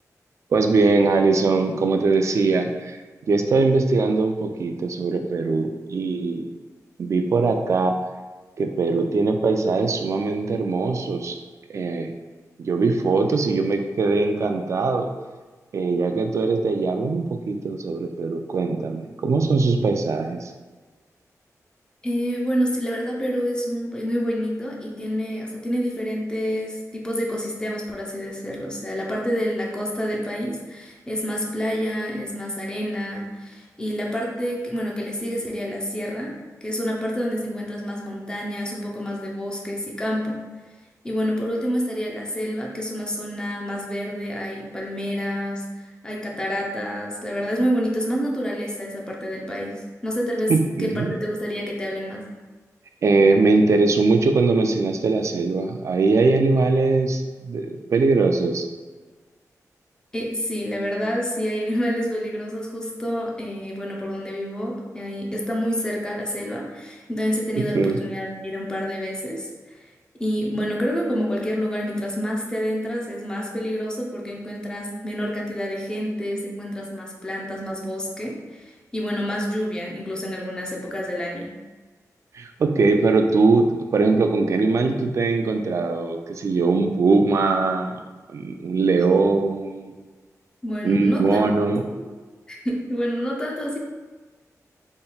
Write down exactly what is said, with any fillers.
Pues bien, Alison, como te decía, yo estaba investigando un poquito sobre Perú y vi por acá que Perú tiene paisajes sumamente hermosos. Eh, yo vi fotos y yo me quedé encantado. Eh, ya que tú eres de allá, háblame un poquito sobre Perú. Cuéntame, ¿cómo son sus paisajes? Eh, bueno, sí, la verdad Perú es un país muy bonito y tiene, o sea, tiene diferentes tipos de ecosistemas, por así decirlo. O sea, la parte de la costa del país es más playa, es más arena, y la parte, que- bueno, que le sigue sería la sierra, que es una parte donde se encuentran más montañas, un poco más de bosques y campo. Y bueno, por último estaría la selva, que es una zona más verde, hay palmeras, hay cataratas, la verdad es muy bonito, es más naturaleza esa parte del país. No sé tal vez qué parte te gustaría que te hable más. Eh, me interesó mucho cuando mencionaste la selva. Ahí hay animales de- peligrosos. Eh, sí, la verdad sí hay animales peligrosos justo, eh, bueno, por donde vivo, ahí está muy cerca la selva, entonces he tenido la oportunidad de ir un par de veces. Y bueno, creo que como cualquier lugar, mientras más te adentras es más peligroso porque encuentras menor cantidad de gente, encuentras más plantas, más bosque y bueno, más lluvia, incluso en algunas épocas del año. Ok, pero tú, por ejemplo, ¿con qué animal tú te has encontrado? ¿Qué sé yo? ¿Un puma? ¿Un león? Bueno, ¿Un no tan, mono? bueno, no tanto así.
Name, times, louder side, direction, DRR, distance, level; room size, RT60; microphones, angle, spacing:
voice 1, 0.5-3.0 3.3-6.4 7.0-7.9 8.6-11.4 11.7-12.1 12.6-15.1 15.7-20.5 50.5-51.2 53.0-58.7 67.6-68.0 82.3-83.7 83.9-88.0 88.3-90.0 90.8-91.8, right 3 dB, 55° right, 5 dB, 0.3 m, -21 dB
voice 2, 22.0-36.4 36.6-40.4 41.0-50.5 50.8-52.3 60.1-69.8 70.2-81.5 90.6-91.4 91.9-92.0 92.5-93.8, equal, 15° left, -2 dB, 0.6 m, -28 dB
4.0 x 3.7 x 2.3 m, 1.4 s
wide cardioid pair, 145°, 6 cm